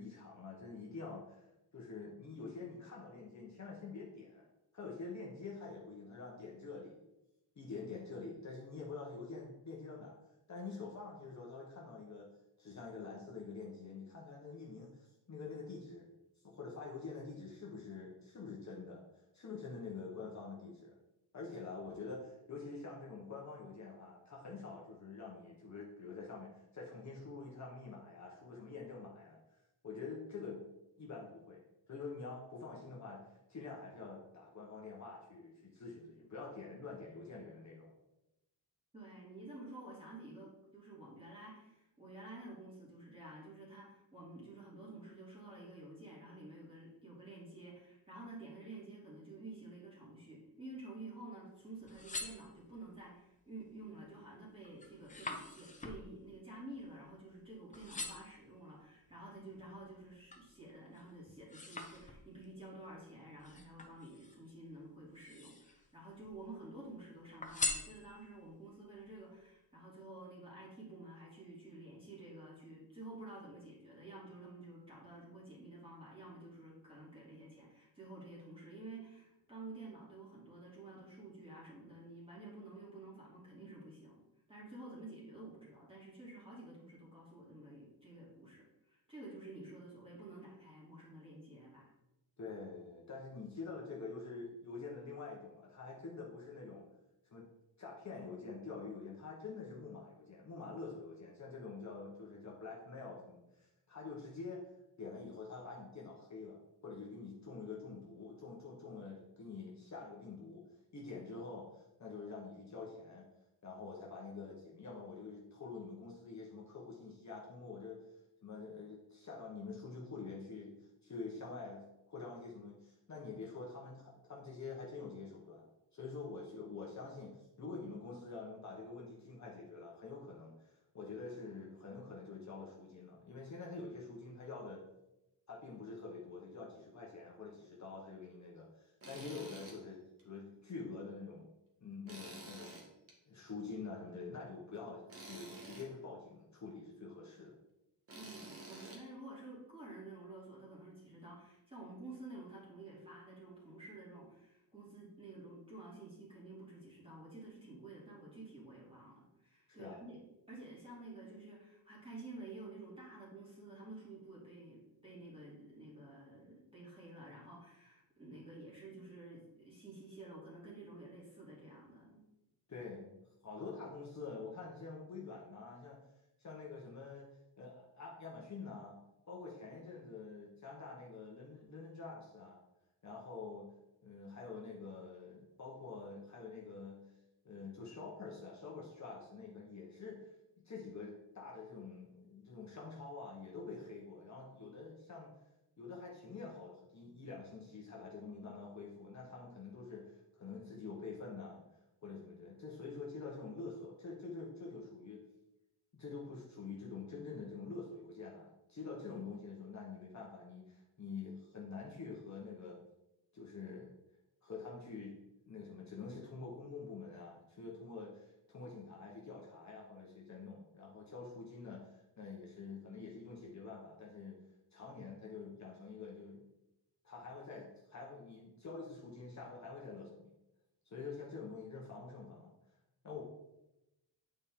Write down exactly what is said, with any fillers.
异常啊，真一定要就是你有些你看到链接，你千万先别点。它有些链接它也不一定，它让点这里，一点点这里，但是你也不知道它邮件链接到哪儿。但是你手放上去的时候，它会看到一个指向一个蓝色的一个链接，你看看那个域名那个那个地址或者发邮件的地址是不是是不是真的，是不是真的那个官方的地址。而且呢，我觉得，尤其是像这种官方邮件的话，它很少就是让你，就是比如在上面再重新输入一趟密码呀，输个什么验证码呀，我觉得这个一般不会。所以说你要不放心的话，尽量还是要打官方电话去去咨询咨询，不要点乱点邮件里面的内容。对你这么说，我想起一个，就是我们原来我原来那个公司就是这样，就是他我们就是很多同事就收到了一个邮件，然后里面有个有个链接，然后呢点开链接可能就运行了一个程序，运行程序以后呢，从此他这个电脑就不能再运用了，就好像他被这个电脑给被那个加密了，然后就是这个电脑无法使用了，然后他就然后就是写的，然后就写的是你必须交多少钱，然后他才会帮你重新能恢复使用。然后就是我们很多同事都上当了，我记得当时我们公司为了这个，然后最后那个 I T 部门还去去联系这个，去最后不知道怎么解决的，要么就是他们就找到如何解密的方法，要么就是可能给了一些钱。最后这些同事因为办公电脑都有很多的重要的数据啊什么的，你完全不能又不能访问，肯定是不行。但是最后怎么解决的我不知道，但是确实好几个同事都告诉我这么这个故事。这个就是你说的所谓不能打开陌生的链接吧？对，但是你接到的这个又是邮件的另外一种了，它还真的不是那种什么诈骗邮件、钓鱼邮件，它还真的是木马邮件、木马勒索邮件，像这种叫就是叫 blackmail 什么，他就直接点了以后，他把你电脑黑了，或者就给你中了一个中毒，中中中了，给你下了个病毒，一点之后，那就是让你去交钱，然后我才把那个解密，要么我就透露你们公司的一些什么客户信息啊，通过我这什么呃下到你们数据库里面去去向外。扩张一些什么？那你别说，他们他他们这些还真有这些手段。所以说我，我我相信，如果你们公司要能把这个问题尽快解决了，很有可能，我觉得是很有可能就是交了赎金了。因为现在他有些赎金，他要的他并不是特别多，他要几十块钱或者几十刀，他就给你那个。但也有的就是比如巨额的那种，嗯，那个那个赎金啊什么的，那就不要直接去报警处理是最合适的。我觉得如果是个人那种勒索，他可能是几十刀。像我们公司那种，他统一给发的这种同事的这种公司那种重要信息，肯定不止几十刀。我记得是挺贵的，但是我具体我也忘了。对，而且而且像那个就是还看新闻，也有那种大的公司的，他们的数据库被被那个那个被黑了，然后那个也是就是信息泄露，可能跟这种也类似的这样的。对，好多大公司，我看像微软呐、啊，像像那个什么呃亚亚马逊呐、啊，包括前一阵子加拿大那个 London London Drugs 啊，然后嗯、呃、还有那个包括还有那个呃就 Shoppers 啊 Shoppers Drugs 那个也是这几个大的这种这种商超啊也都被黑过，然后有的像有的还停业好一一两个星期才把这个东西慢慢恢复，那他们可能都是可能自己有备份呐、啊。或者什么的，这所以说接到这种勒索，这这这这就属于，这就不属于这种真正的这种勒索邮件了。接到这种东西的时候，那你没办法，你你很难去和那个就是和他们去那个什么，只能是通过公共部门啊，去通过通过警察去调查呀，或者去再弄，然后交赎金呢，那也是可能也是一种解决办法，但是常年他就养成一个就是他还会再还会你交一次赎金，下回还会再勒索你。所以说，像这种东西真防不胜防。那我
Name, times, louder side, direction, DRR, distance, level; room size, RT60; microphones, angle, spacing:
voice 1, 0.0-1.5 1.7-4.5 4.7-7.1 7.6-10.2 10.5-12.3 12.6-16.1 16.4-20.9 21.3-29.4 29.8-30.6 31.0-31.6 31.9-37.9 92.4-96.9 97.2-97.4 97.8-104.6 105.0-110.6 110.9-113.3 113.6-118.0 118.4-125.7 125.9-134.8 135.5-140.0 140.2-141.5 141.8-142.8 143.2-147.6 159.7-160.0 172.7-173.2 173.4-176.0 176.4-177.3 177.6-179.0 179.3-182.6 183.0-183.7 184.0-187.0 187.4-190.3 190.6-195.3 195.8-201.6 202.0-205.2 205.9-212.8 213.3-213.9 214.4-215.2 215.5-224.4 224.7-226.4 227.0-230.3 230.9-232.5 233.0-233.2, left 4 dB, 40° left, -3 dB, 1.1 m, -47 dB
voice 2, 38.9-84.2 84.5-91.9 148.1-160.2 160.5-172.2, right 2 dB, 10° right, -6 dB, 2.6 m, -51 dB
sound 1, 51.7-53.0 53.6-54.0 54.3-57.4 57.7-58.4 59.0-60.5 60.9-62.5 63.4-64.5 65.1-65.9 66.2-66.9 67.4-68.5 69.0-69.1, left 3 dB, 15° left, 0.7 m, -44 dB
Tools, 139.0-139.8 140.2-140.3 142.1-143.1 145.1-145.9 148.1-149.0, right 2 dB, 30° right, 1.5 m, -50 dB
8.9 x 4.3 x 3.6 m, 0.92 s
wide cardioid pair, 165°, 44 cm